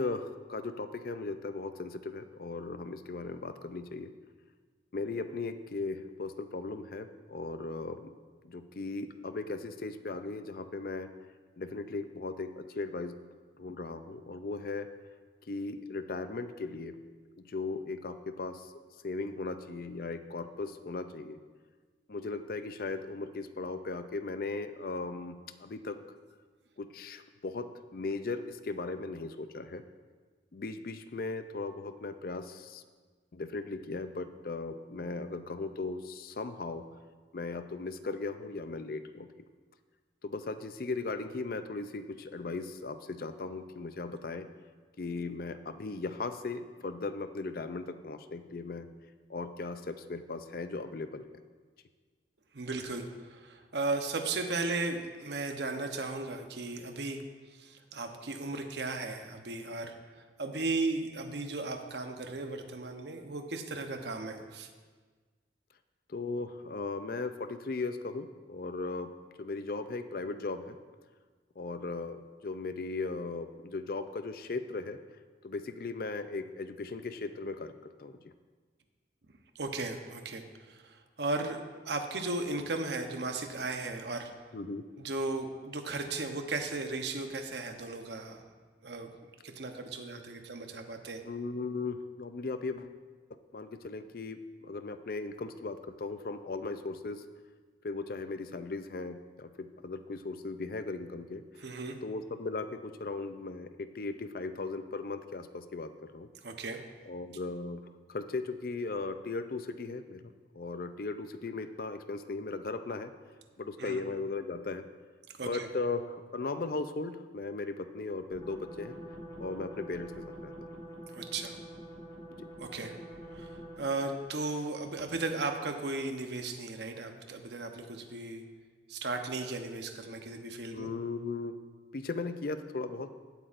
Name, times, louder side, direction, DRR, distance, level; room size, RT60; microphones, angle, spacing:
voice 1, 0.0-4.1 4.9-8.1 8.4-11.1 11.6-13.2 13.6-14.9 15.5-17.0 17.4-18.7 19.0-21.4 22.1-26.0 26.8-29.8 30.5-32.8 33.3-36.8 37.3-39.3 40.2-44.5 45.0-48.9 49.3-51.2 66.1-69.1 69.4-70.8 71.6-75.0 75.4-77.7 78.0-78.3 84.5-84.9 91.2-92.9 93.5-97.2 97.8-101.4 102.0-106.3 107.1-113.1 113.6-114.9 115.5-119.0 119.4-120.5 122.4-122.5 130.7-131.6 131.9-133.2, left 3 dB, 55° left, 10 dB, 0.5 m, -37 dB
voice 2, 52.5-57.2 57.5-59.9 60.4-64.7 79.5-81.6 81.9-84.3 85.0-88.4 88.8-89.1 89.4-91.2 101.6-102.0 106.4-106.8 113.8-114.0 115.4-115.7 121.1-121.6 122.6-123.0 123.3-128.4 128.9-130.9, right 3 dB, 70° right, 5 dB, 0.9 m, -36 dB
sound 1, 118.3-124.1, equal, 25° left, 1.3 m, -46 dB
16.5 x 8.2 x 2.6 m, 1.4 s
head